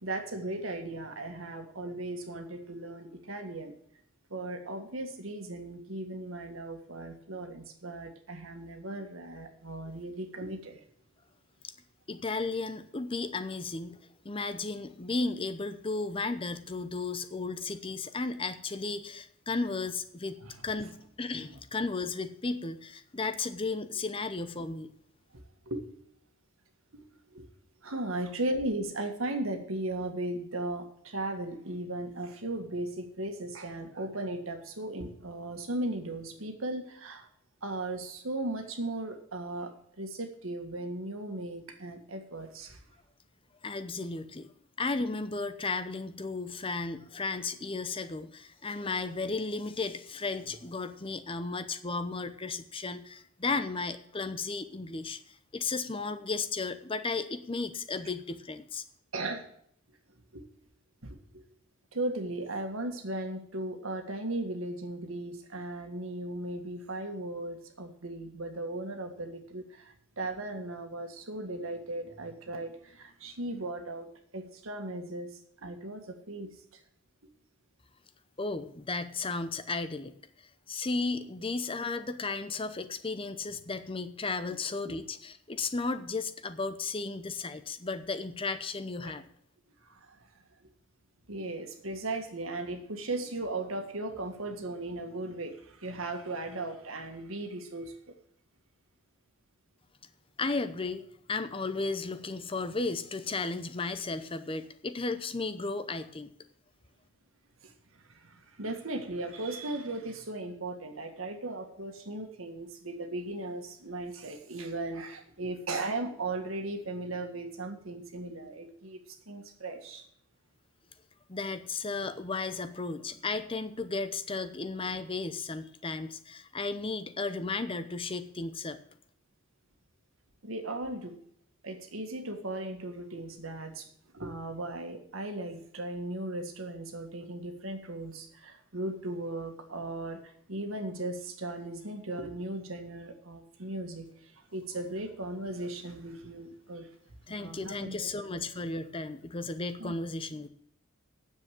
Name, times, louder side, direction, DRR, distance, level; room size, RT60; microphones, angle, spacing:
voice 1, 0.0-3.7 4.3-10.8 20.4-20.5 25.3-25.9 26.9-27.0 27.3-27.5 27.8-37.3 37.6-42.8 59.1-59.5 60.3-60.4 61.0-61.4 61.9-76.8 89.0-89.1 89.8-90.2 90.6-90.7 91.3-98.2 107.6-120.0 130.4-131.2 131.6-133.9 134.1-146.9 147.3-148.4 149.8-149.9, right 2 dB, 85° right, 5 dB, 1.8 m, -37 dB
voice 2, 12.1-14.0 14.2-24.9 43.6-44.5 44.8-58.8 78.4-80.1 80.7-89.2 100.4-106.3 121.3-128.8 147.3-150.5, left 3 dB, 25° left, 10 dB, 0.7 m, -34 dB
9.3 x 7.5 x 7.9 m, 0.67 s
head